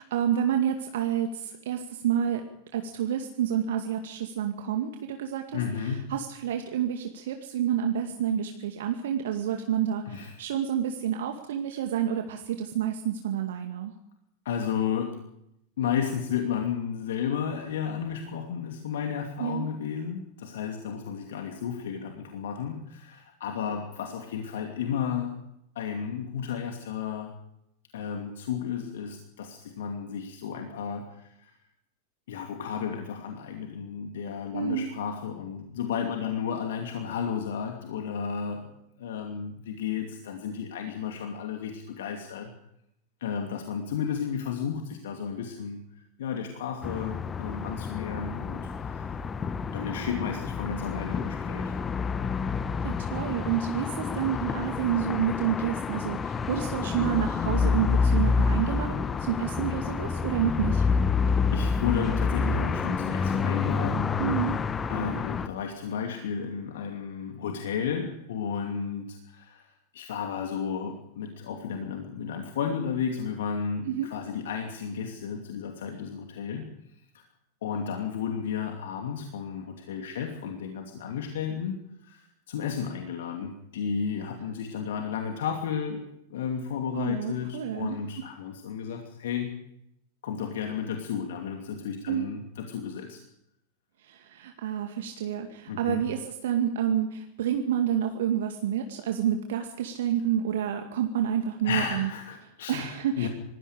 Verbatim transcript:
Ähm, wenn man jetzt als erstes Mal als Tourist in so 'n asiatisches Land kommt, wie du gesagt hast, Mhm. hast du vielleicht irgendwelche Tipps, wie man am besten ein Gespräch anfängt? Also, sollte man da schon so 'n bisschen aufdringlicher sein oder passiert das meistens von alleine? Also, meistens wird man selber eher angesprochen, ist so meine Erfahrung Ja. gewesen. Das heißt, da muss man sich gar nicht so viele Gedanken drum machen. Aber was auf jeden Fall immer ein guter erster, ähm, Zug ist, ist, dass sich man sich so ein paar ja, Vokabeln einfach aneignet in der Mhm. Landessprache. Und sobald man dann nur allein schon „Hallo“ sagt oder, ähm, „Wie geht's?“, dann sind die eigentlich immer schon alle richtig begeistert, ähm, dass man zumindest irgendwie versucht, sich da so ein bisschen, ja, der Sprache, ähm, anzunähern und dann entsteht meistens von ganz alleine 'n Gespräch. Ja, toll. Und wie ist das dann in Asien so mit den Gästen? Also, wurdest du auch schon mal nach Hause irgendwo zu jemandem eingeladen zum Essen oder so was oder noch nicht? Ich wurde tatsächlich auch schon zum Essen eingeladen. Ähm, da war ich zum Beispiel in einem Hotel und ich war aber so mit auch wieder mit 'nem mit einem Freund unterwegs und wir waren Mhm. quasi die einzigen Gäste zu dieser Zeit in diesem Hotel. Und dann wurden wir abends vom Hotelchef und den ganzen Angestellten zum Essen eingeladen. Die hatten sich dann da 'ne lange Tafel, ähm, Oh, vorbereitet cool. und haben uns dann gesagt: „Hey, kommt doch gerne mit dazu.“ Und da haben wir uns natürlich dann Mhm. dazugesetzt. Ah, verstehe. Aber Mhm. wie ist es dann, ähm, bringt man denn auch irgendwas mit, also mit Gastgeschenken oder kommt man einfach nur und Ja.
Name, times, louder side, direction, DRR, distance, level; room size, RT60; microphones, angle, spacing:
voice 1, 0.0-2.4 2.7-13.9 19.4-19.7 34.5-34.9 52.8-60.8 64.2-64.6 73.8-74.1 86.9-88.0 92.1-92.3 94.0-102.1 102.7-103.3, right 9 dB, 55° right, 4 dB, 2.2 m, -29 dB
voice 2, 5.5-6.1 10.1-10.3 14.4-15.2 15.8-25.4 25.7-27.3 27.9-31.5 32.3-38.7 39.0-42.5 43.2-49.1 49.7-51.8 61.5-64.1 64.4-64.5 64.9-69.7 69.9-76.7 77.1-77.2 77.6-86.0 86.3-89.5 90.2-93.2 95.7-96.0 101.6-103.3, left 7 dB, 60° left, 3 dB, 2.6 m, -33 dB
sound 1, 46.8-65.5, left 5 dB, 20° left, 1.3 m, -28 dB
26.5 x 20.0 x 5.1 m, 0.79 s
figure-of-eight pair, 90°, 0 cm